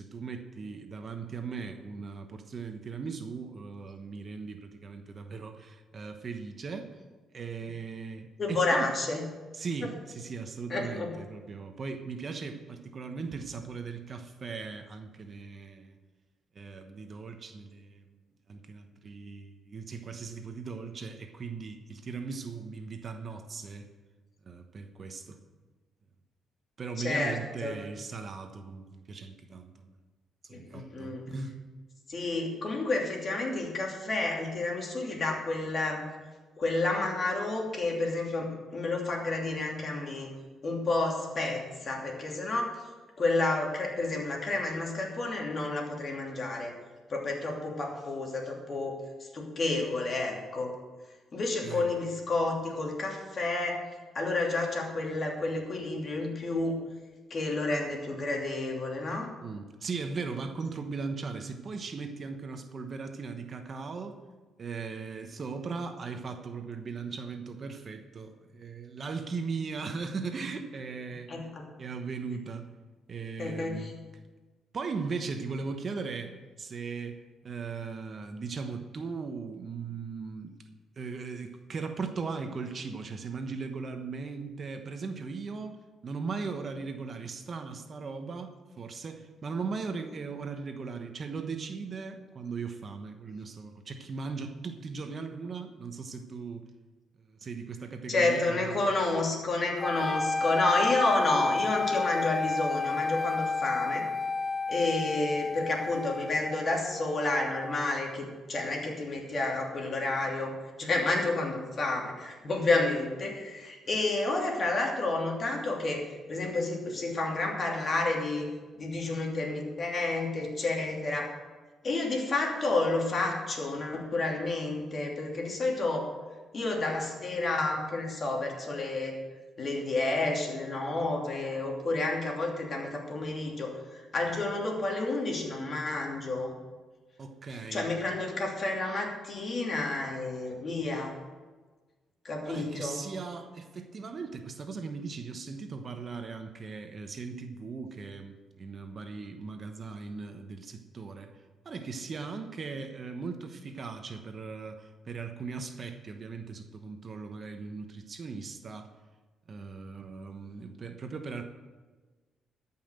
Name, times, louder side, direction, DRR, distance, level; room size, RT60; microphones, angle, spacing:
voice 1, 0.0-6.9 7.3-8.9 9.5-16.0 16.5-18.0 18.5-23.9 24.5-25.4 26.8-29.9 30.4-31.5 51.6-51.9 59.4-64.2 64.6-71.3 71.8-72.7 73.1-73.9 74.7-80.5 81.0-85.8 86.0-96.7 97.3-98.7 137.2-137.9 142.4-151.3 151.6-158.9 159.5-161.4, right 4 dB, 45° right, 6 dB, 1.1 m, -38 dB
voice 2, 8.4-9.2 10.7-11.1 27.0-27.8 30.5-31.2 32.1-36.0 36.6-40.3 40.6-42.7 43.2-46.7 47.1-49.0 49.3-50.7 51.3-53.8 54.1-56.8 57.3-59.3 71.3-71.4 73.4-73.9 98.1-104.0 104.7-110.5 110.8-118.5 118.8-121.3 121.8-126.1 126.5-129.2 129.6-136.5 137.7-141.2 142.2-143.0, left 2 dB, 40° left, 0 dB, 2.8 m, -30 dB
sound 1, 99.8-107.9, left 3 dB, 15° left, 0.8 m, -31 dB
13.0 x 5.8 x 7.8 m, 1.3 s
cardioid pair, 90°, 0 cm